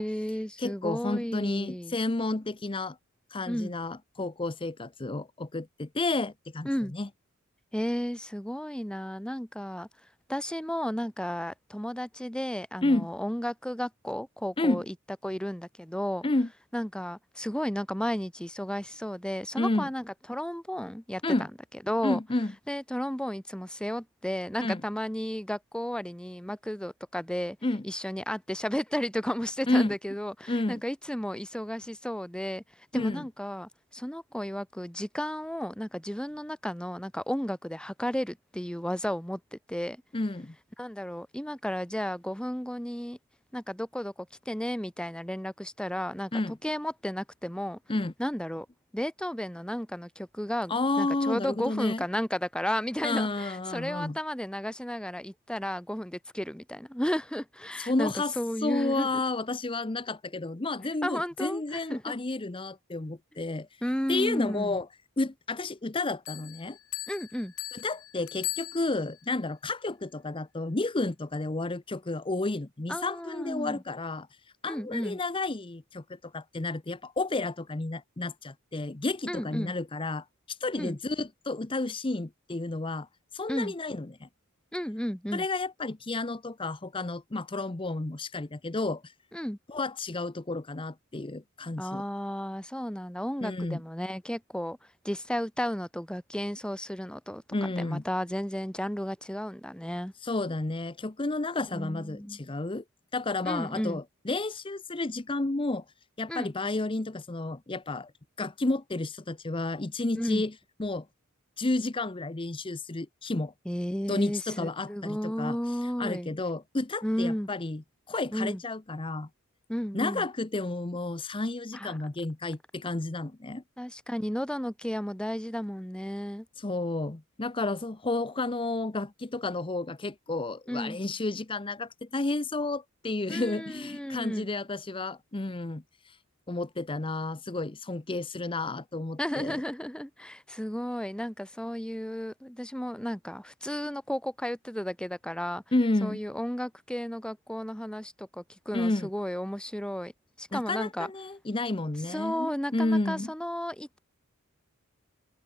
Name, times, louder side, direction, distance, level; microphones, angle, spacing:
voice 1, 0.0-2.0 3.5-3.7 6.7-6.9 7.7-9.9 10.3-14.9 15.2-16.3 16.7-21.2 21.9-22.2 22.7-27.6 27.8-32.6 32.9-40.0 40.8-43.2 43.5-47.8 48.2-48.7 48.9-59.2 61.0-62.1 63.8-64.8 67.1-67.5 72.9-73.8 74.7-75.2 79.3-79.7 80.8-81.0 83.5-83.7 84.7-85.4 89.3-89.6 91.8-94.8 95.0-100.1 101.7-102.4 103.4-104.0 106.3-106.5 110.2-110.4 113.7-116.3 117.0-117.5 118.3-118.6 119.7-120.3 121.7-122.0 123.8-126.5 130.7-131.0 133.3-134.5 139.2-145.6 146.0-150.1 150.4-151.1 152.1-154.0, equal, 5° left, 2.0 m, -33 dB
voice 2, 0.6-3.0 3.3-7.1 12.8-13.1 14.6-14.8 16.2-16.5 19.6-19.9 21.2-21.5 22.0-22.5 24.6-24.8 27.6-27.8 29.7-29.9 30.5-30.8 32.9-33.2 40.1-40.5 46.3-46.5 47.9-48.1 50.7-52.0 53.0-54.2 57.8-58.3 58.6-63.7 64.1-64.9 65.2-66.8 67.7-74.3 74.6-83.1 83.3-84.3 85.3-89.0 89.7-92.0 93.4-93.8 97.5-98.0 100.2-102.8 103.1-105.8 106.2-108.1 108.4-110.5 110.8-111.1 111.6-113.5 114.1-117.8 118.1-119.3 119.9-123.6 126.6-136.2 136.5-139.6 145.7-146.2 148.7-149.1 150.5-153.3, left 2 dB, 25° left, 0.8 m, -31 dB
sound 1, 66.2-69.3, left 16 dB, 90° left, 5.3 m, -39 dB
head